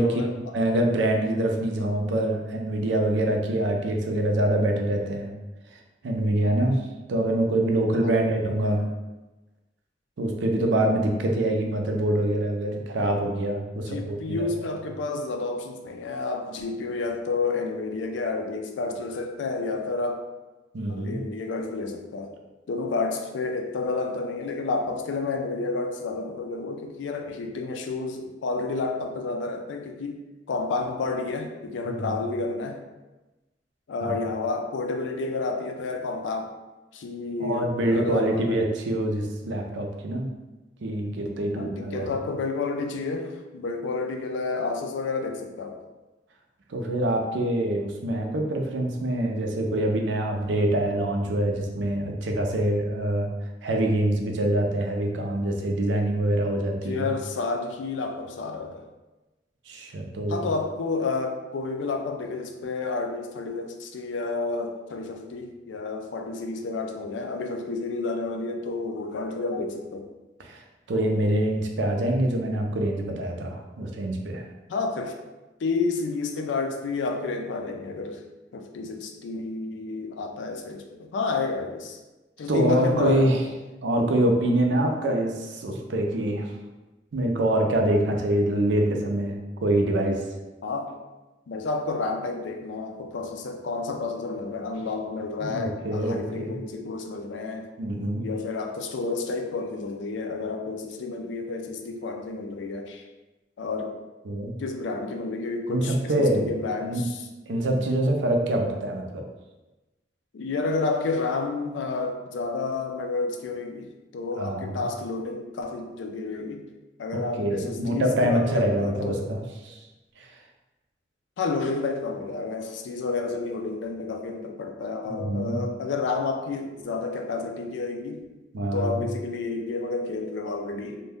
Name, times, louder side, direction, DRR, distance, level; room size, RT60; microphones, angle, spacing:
voice 1, 0.0-0.9 8.0-8.3 13.9-20.2 20.9-22.3 22.7-30.2 30.5-32.8 33.9-36.5 36.9-38.6 41.5-45.8 56.8-58.8 60.3-70.1 74.7-75.2 75.6-78.2 78.5-82.0 82.4-83.4 90.6-90.9 91.5-97.7 98.2-103.0 103.6-104.0 104.6-107.3 107.7-107.8 110.3-113.9 114.1-116.6 117.0-119.3 121.4-128.2 128.7-131.0, left 3 dB, 80° left, 4 dB, 0.4 m, -30 dB
voice 2, 0.5-5.3 6.0-6.8 7.1-8.9 10.2-14.2 20.7-21.2 31.9-32.2 34.0-34.1 37.4-40.3 40.8-42.1 46.7-53.3 53.6-57.1 59.7-60.5 70.4-74.5 82.5-83.4 83.8-86.5 87.1-89.3 89.6-90.2 95.4-96.6 97.8-98.2 104.2-104.5 105.7-106.5 106.8-107.0 107.5-109.2 114.4-114.8 117.1-119.8 120.2-120.3 125.1-125.6 128.5-129.0, right 1 dB, 80° right, 2 dB, 0.5 m, -25 dB
2.5 x 2.1 x 3.4 m, 1.1 s
head